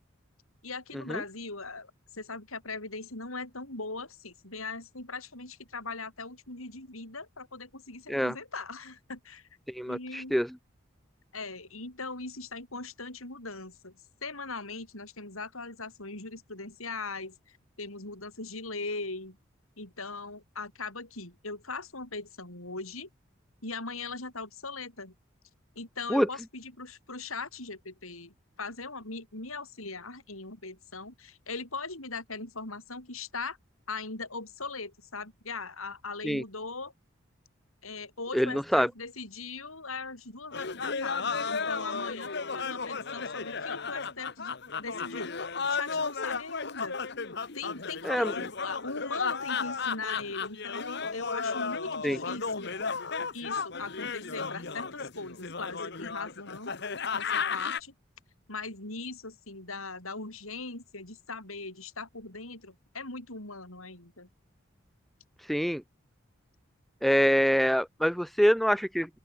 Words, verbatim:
E aqui no Uhum. Brasil, eh, você sabe que a Previdência não é tão boa assim. Se bem, ah, você tem praticamente que trabalhar até o último dia de vida para poder conseguir se É, aposentar. tem uma E, tristeza. é, então, isso está em constante mudança. Semanalmente, nós temos atualizações jurisprudenciais, temos mudanças de lei. Então, acaba que eu faço uma petição hoje e amanhã ela já está obsoleta. Então, eu Putz, posso pedir para o chat G P T fazer uma, me, me auxiliar em uma petição. Ele pode me dar aquela informação que está ainda obsoleto, sabe? Ah, a, a lei sim, mudou, é, hoje o ele não sabe. S T F decidiu às duas horas da tarde. Então, amanhã eu vou fazer uma petição sobre aquilo que o S T F decidiu. O chat não sabe ainda. Tem, tem É, coisas lá. O humano tem que ensinar ele. Então, eu acho muito sim. difícil isso acontecer para certas coisas. Claro, você tem razão nessa parte. Mas nisso, assim, da, da urgência de saber, de estar por dentro, é muito humano ainda. Sim. É, mas você não acha que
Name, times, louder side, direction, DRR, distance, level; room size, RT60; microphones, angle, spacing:
voice 1, 0.6-9.5 9.8-10.3 11.3-13.9 14.2-19.4 19.8-23.1 23.6-25.1 25.8-33.6 33.9-36.9 37.8-45.3 45.6-47.0 47.5-52.7 53.3-56.8 57.1-57.9 58.5-64.3, left 3 dB, 85° left, 7.9 m, -40 dB
voice 2, 9.7-10.5 26.1-26.3 36.2-36.4 38.3-38.9 48.0-48.3 52.0-52.2 65.4-65.8 67.0-69.2, equal, ahead, 0.9 m, -25 dB
sound 1, 40.5-57.8, left 5 dB, 55° left, 1.3 m, -34 dB
open air
head